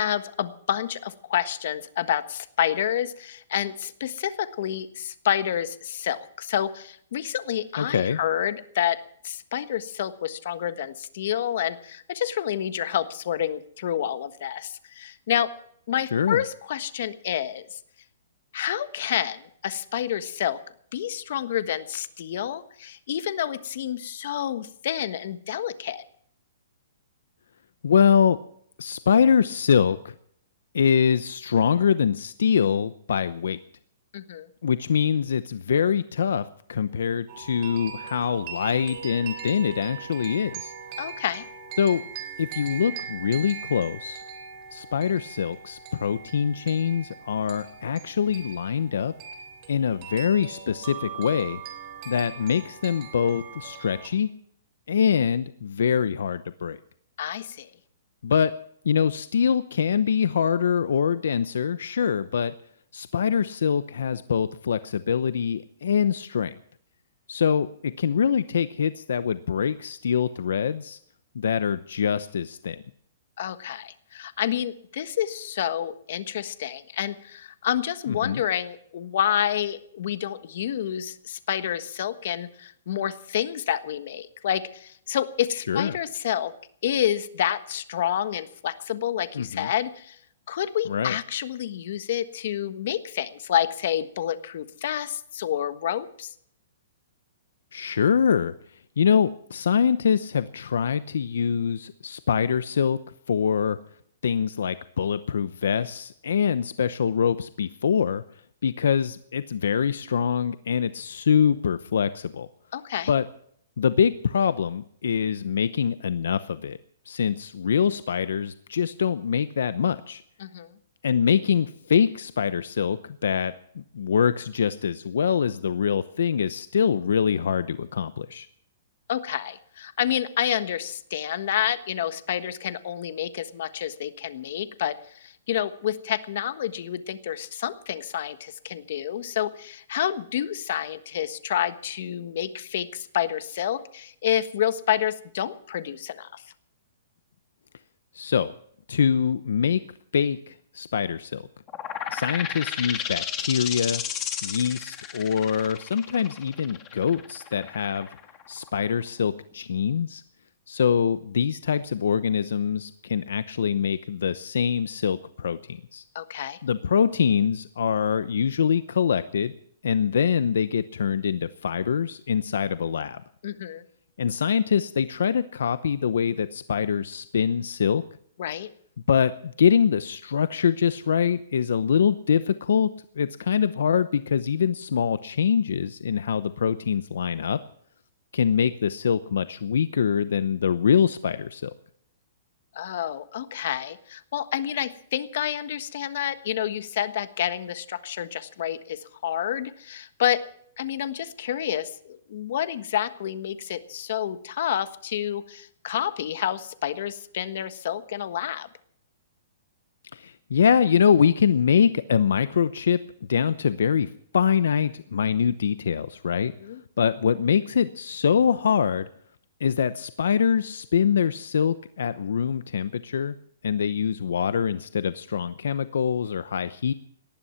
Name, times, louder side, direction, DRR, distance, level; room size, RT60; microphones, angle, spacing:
voice 1, 0.0-15.5 15.9-17.8 18.5-20.6 20.9-26.0 34.1-34.5 41.0-41.4 57.2-57.7 73.4-86.5 86.8-90.2 90.5-96.3 112.7-113.1 120.4-120.7 129.1-146.4 166.1-166.6 173.4-173.8 178.4-178.7 192.7-200.4 200.8-208.7 216.6-216.8, left 10 dB, 50° left, 12 dB, 1.4 m, -28 dB
voice 2, 7.8-8.2 16.1-16.4 27.8-28.4 28.8-30.1 30.7-33.6 34.6-40.7 41.8-42.0 42.4-44.2 44.7-49.1 49.7-51.6 52.1-54.3 54.9-56.8 58.2-58.5 58.8-62.5 62.9-66.5 67.3-71.0 71.3-72.8 78.1-78.4 85.7-86.0 89.4-89.7 90.9-91.2 97.7-98.5 99.0-103.0 103.3-103.8 104.2-108.2 108.6-112.5 113.1-113.2 113.8-116.8 117.1-120.2 121.0-128.5 148.1-148.5 148.9-149.8 150.1-151.4 152.1-154.0 154.4-158.1 158.5-160.2 160.7-166.0 166.6-169.5 169.8-173.2 174.2-178.0 179.1-182.9 183.2-187.6 188.3-191.7 210.1-213.0 213.3-216.5 217.0-219.1 219.6-223.3 223.6-226.9, left 7 dB, 75° left, 14 dB, 0.8 m, -24 dB
sound 1, 37.3-54.1, right 7 dB, 30° right, 3.3 m, -40 dB
sound 2, 151.7-159.0, left 9 dB, 20° left, 1.8 m, -33 dB
19.0 x 13.0 x 5.8 m, 0.64 s
hypercardioid pair, 170°, 0 cm